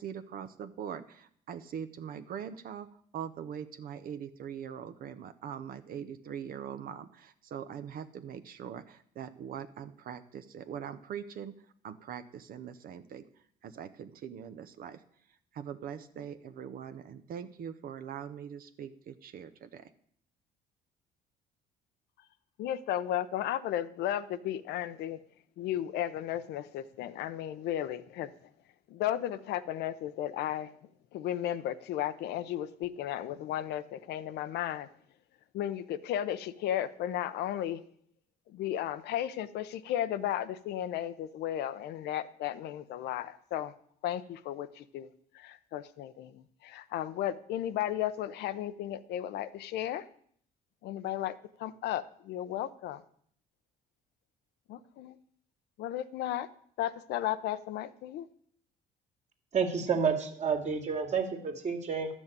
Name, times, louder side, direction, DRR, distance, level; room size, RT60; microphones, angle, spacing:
voice 1, 0.0-2.9 3.1-11.5 11.8-13.2 13.6-15.0 15.5-19.9, right 8 dB, 60° right, 9 dB, 0.8 m, -42 dB
voice 2, 22.6-25.2 25.6-28.3 28.9-30.7 31.1-34.9 35.5-37.8 38.5-43.7 44.0-45.1 45.3-50.1 50.8-53.0 54.7-55.2 55.8-56.5 56.8-58.3, left 11 dB, 80° left, 12 dB, 0.8 m, -34 dB
voice 3, 59.5-62.1, right 6 dB, 40° right, 5 dB, 2.1 m, -30 dB
12.0 x 6.3 x 9.0 m, 0.63 s
cardioid pair, 110°, 17 cm